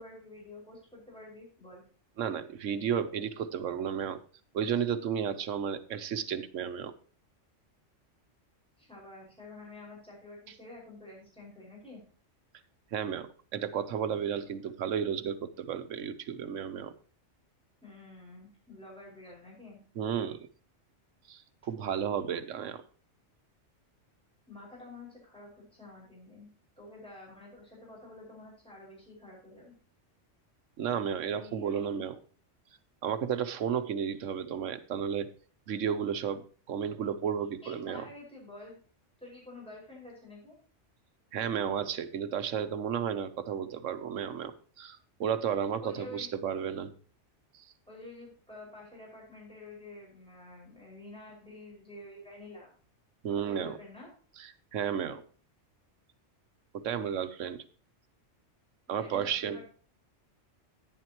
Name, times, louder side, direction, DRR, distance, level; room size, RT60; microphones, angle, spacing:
voice 1, 0.0-1.8 8.8-12.0 17.8-19.8 24.5-26.5 26.8-29.7 31.2-32.0 37.6-38.8 39.2-40.6 45.8-46.3 47.9-52.7 53.3-54.1 58.9-59.6, left 2 dB, 5° left, -4 dB, 5.4 m, -49 dB
voice 2, 2.2-4.2 4.5-6.9 12.9-16.9 20.0-20.4 21.3-22.8 30.8-32.2 33.0-35.3 35.7-38.0 41.3-46.9 47.5-47.6 53.2-53.8 54.4-55.2 56.7-57.6 58.9-59.6, right 8 dB, 90° right, 10 dB, 1.2 m, -33 dB
11.0 x 10.5 x 3.0 m, 0.40 s
omnidirectional pair, 1.3 m